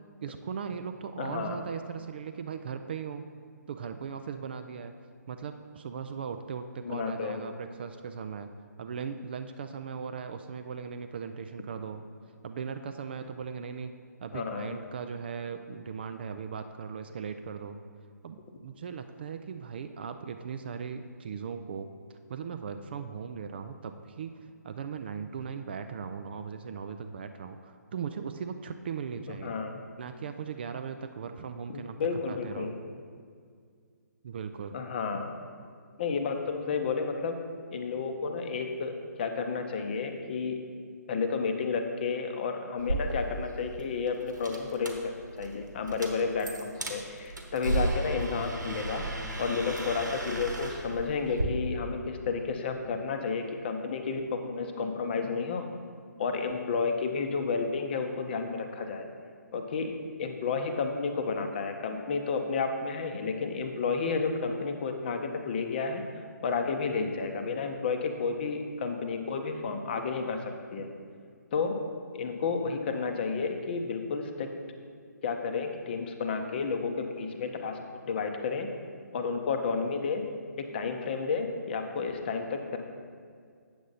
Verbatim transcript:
इसको ना ये लोग तो और ज़्यादा हाँ। इस तरह से ले ले कि भाई घर पे ही हो तो घर पे ही ऑफिस बना दिया है। मतलब सुबह सुबह उठते उठते कॉल आ बनाते जाएगा हैं। ब्रेकफास्ट के समय। अब लंच लंच का समय हो रहा है उस समय बोलेंगे नहीं नहीं प्रेजेंटेशन कर दो। अब डिनर का समय है तो बोलेंगे नहीं नहीं अभी क्लाइंट हाँ। का जो है डिमांड है अभी बात कर लो एस्केलेट कर दो। अब मुझे लगता है कि भाई आप इतनी सारी चीज़ों को मतलब मैं वर्क फ्रॉम होम ले रहा हूँ तब भी अगर मैं नाइन टू नाइन बैठ रहा हूँ नौ बजे से नौ बजे तक बैठ रहा हूँ तो मुझे उसी वक्त छुट्टी मिलनी चाहिए। हाँ। ना कि आप मुझे ग्यारह बजे तक वर्क फ्रॉम होम के नाम पे बिल्कुल खटाते रहो। बिल्कुल। बिल्कुल। हाँ। नहीं, ये बात तुम सही बोले। मतलब इन लोगों को ना एक क्या करना चाहिए कि पहले तो मीटिंग रख के, और हमें ना क्या करना चाहिए कि ये अपने प्रॉब्लम को रेज करना चाहिए आप बड़े बड़े प्लेटफॉर्म्स पे। तभी जाके ना इम्तिहान खुलेगा और ये लोग थोड़ा सा चीज़ों को समझेंगे कि हमें किस तरीके से अब करना चाहिए कि कंपनी की भी परफॉर्मेंस कॉम्प्रोमाइज नहीं हो और एम्प्लॉय की भी जो वेलबींग है उनको ध्यान में रखा जाए। क्योंकि एम्प्लॉय ही कंपनी को बनाता है, कंपनी तो अपने आप में है ही, लेकिन एम्प्लॉय ही है जो कंपनी को इतना आगे तक ले गया है और आगे भी ले जाएगा। बिना एम्प्लॉय के कोई भी कंपनी, कोई भी फर्म आगे नहीं बढ़ सकती है। तो इनको वही करना चाहिए कि बिल्कुल स्ट्रिक्ट क्या करें कि टीम्स बना के लोगों के बीच में टास्क को डिवाइड करें और उनको ऑटोनॉमी दे, एक टाइम फ्रेम दे कि आपको इस टाइम तक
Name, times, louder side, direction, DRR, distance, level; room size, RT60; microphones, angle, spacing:
voice 1, 0.2-3.3 3.7-4.9 5.3-8.5 8.8-12.0 12.4-13.9 14.2-17.8 18.2-21.9 22.3-29.6 30.0-32.0 32.3-32.7 34.2-34.8, right 6 dB, 35° right, 8 dB, 0.3 m, -38 dB
voice 2, 1.2-1.6 6.8-7.4 14.3-14.8 29.3-29.8 31.7-32.8 34.7-35.4 36.0-37.4 37.7-40.6 41.1-45.1 45.4-49.1 49.4-55.7 56.2-59.1 59.5-66.0 66.4-70.9 71.5-71.8 72.1-74.5 75.2-78.7 79.1-80.3 80.6-82.8, left 4 dB, 35° left, 5 dB, 0.7 m, -31 dB
sound 1, 42.8-51.5, right 2 dB, 80° right, 1.2 m, -35 dB
8.5 x 7.0 x 4.0 m, 2.1 s
figure-of-eight pair, 140°, 10 cm